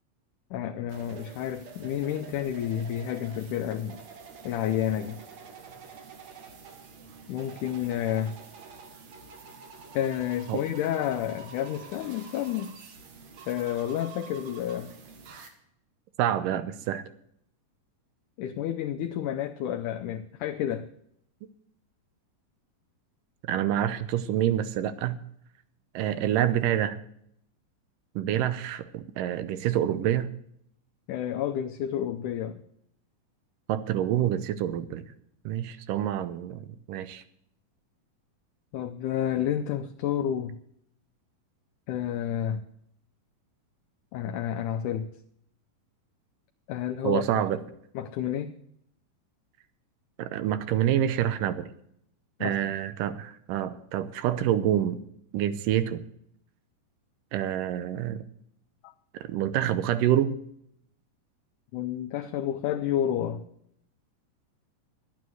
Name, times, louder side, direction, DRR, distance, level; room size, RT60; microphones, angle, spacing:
voice 1, 0.5-4.0 4.4-5.2 7.3-8.4 9.9-12.7 13.5-14.9 18.4-20.9 31.1-32.6 38.7-40.6 41.9-42.6 44.1-45.1 46.7-47.4 48.0-48.5 52.4-52.6 58.8-58.9 61.7-63.4, left 10 dB, 75° left, 7 dB, 2.0 m, -30 dB
sound 1, 0.9-15.5, right 5 dB, 60° right, 2.6 m, -47 dB
voice 2, 16.2-17.0 23.5-25.2 25.9-27.0 28.2-30.3 33.7-35.0 35.5-37.2 47.0-47.6 50.2-51.7 52.4-55.0 55.3-56.0 57.3-58.2 59.2-60.3, right 11 dB, 80° right, 13 dB, 2.3 m, -27 dB
11.5 x 9.4 x 7.9 m, 0.71 s
omnidirectional pair, 3.9 m